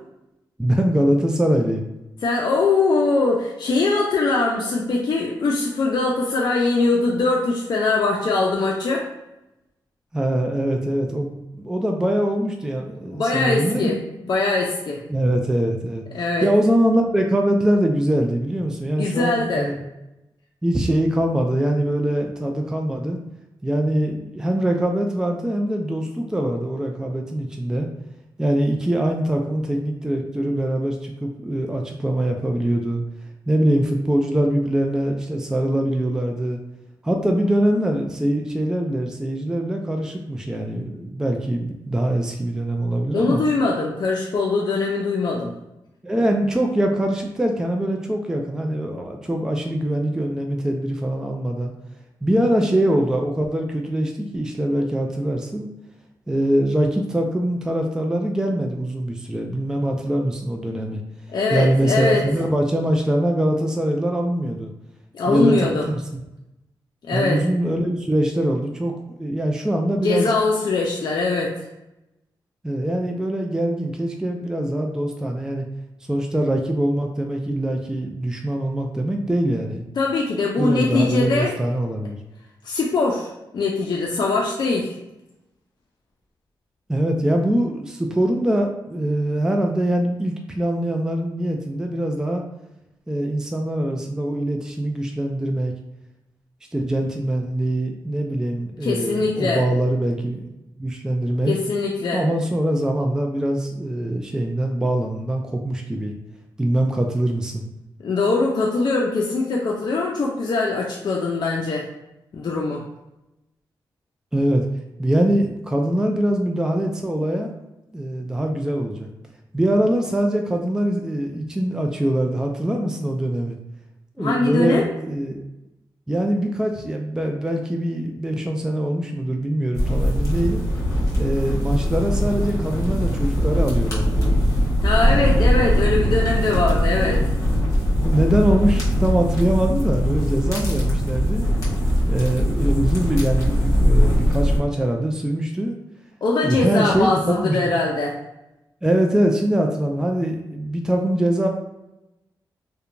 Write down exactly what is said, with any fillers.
Ben Galatasaraylıyım. Sen o şeyi hatırlar mısın peki? üç sıfır Galatasaray yeniyordu. dört üç Fenerbahçe aldı maçı. Ha, evet evet o o da bayağı olmuştu ya Baya sanırım değil mi? eski. Baya eski. Evet evet evet. Ya o Evet. zamanlar rekabetler de güzeldi biliyor musun? Yani şu an Güzel e, de. hiç şeyi kalmadı. Yani böyle tadı kalmadı. Yani hem rekabet vardı hem de dostluk da vardı o rekabetin içinde. Yani iki aynı takımın teknik direktörü beraber çıkıp e, açıklama yapabiliyordu. Ne bileyim futbolcular birbirlerine işte sarılabiliyorlardı. Hatta bir dönemler seyir, şeyler bile, seyirciler bile karışıkmış yani. Belki daha eski bir dönem olabilir Onu ama. duymadım. Karışık olduğu dönemi duymadım. Yani çok ya karışık derken hani böyle çok yakın hani çok aşırı güvenlik önlemi tedbiri falan almadan bir ara şey oldu o kadar kötüleşti ki işler belki hatırlarsın. Ee, rakip takım taraftarları gelmedi uzun bir süre. Bilmem hatırlar mısın o dönemi? Yani Evet, mesela evet. Fenerbahçe maçlarına Galatasaraylılar alınmıyordu. Ya da tam Alınmıyordu. tersi. Yani Evet. uzun öyle bir süreçler oldu. Çok yani şu anda biraz Cezalı süreçler, evet. evet, yani böyle gergin. Keşke biraz daha dostane. Yani sonuçta rakip olmak demek illaki düşman olmak demek değil yani. Tabii ki de bu Biraz daha böyle neticede dostane olabilir. spor. Neticede savaş değil. Evet ya bu sporun da e, herhalde yani ilk planlayanların niyetinde biraz daha e, insanlar arasında o iletişimi güçlendirmek, işte centilmenliği ne bileyim e, o Kesinlikle. bağları belki güçlendirmek ama Kesinlikle. sonra zamanla biraz e, şeyinden bağlamından kopmuş gibi. Bilmem katılır mısın? Doğru, katılıyorum. Kesinlikle katılıyorum. Çok güzel açıkladın bence durumu. Evet. Yani kadınlar biraz müdahale etse olaya e, daha güzel olacak. Bir aralar sadece kadınlar e, için açıyorlardı. Hatırlar mısın o dönemi? E, Hangi Böyle dönem? e, yani birkaç ya be- belki bir beş on sene olmuş mudur bilmiyorum tam emin değilim. E, maçlara sadece kadınlar ve çocukları alıyorlardı. Ha, evet, evet. Öyle bir dönem de vardı. Evet. Neden olmuş tam hatırlayamadım da böyle ceza mı vermişlerdi? E, uzun bir yani e, birkaç maç herhalde sürmüştü. O da Her ceza şey bazlıdır olmuştu. herhalde. Evet evet şimdi hatırladım. Hani bir takım ceza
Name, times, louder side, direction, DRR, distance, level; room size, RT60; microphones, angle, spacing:
voice 1, 0.6-1.9 10.1-13.9 15.1-16.1 16.4-19.9 20.6-23.2 23.6-27.9 28.4-33.0 33.5-36.6 37.0-43.4 46.0-51.7 52.2-55.7 56.3-61.0 61.5-64.7 65.3-66.2 67.1-70.3 72.6-75.6 76.1-79.8 80.6-82.2 86.9-92.4 93.1-95.7 96.7-101.5 102.1-106.1 106.6-107.7 114.3-114.7 115.0-117.5 117.9-119.1 119.5-123.6 124.2-125.4 126.1-130.6 131.2-134.3 138.0-141.5 142.1-145.7 146.4-147.7 148.8-151.5, right 1 dB, 10° right, 2 dB, 0.4 m, -23 dB
voice 2, 2.2-9.1 13.1-14.0 14.3-15.0 16.1-16.5 19.0-19.7 43.1-45.5 61.3-62.3 65.1-65.9 67.1-67.4 70.0-71.5 80.0-81.5 82.6-85.0 98.8-99.6 101.5-102.2 108.0-111.9 112.3-112.8 124.2-124.9 134.8-137.2 146.2-148.2, left 3 dB, 60° left, -2 dB, 0.4 m, -22 dB
sound 1, 129.7-144.6, equal, 40° left, 1.2 m, -20 dB
2.8 x 2.2 x 2.5 m, 0.92 s
cardioid pair, 70°, 8 cm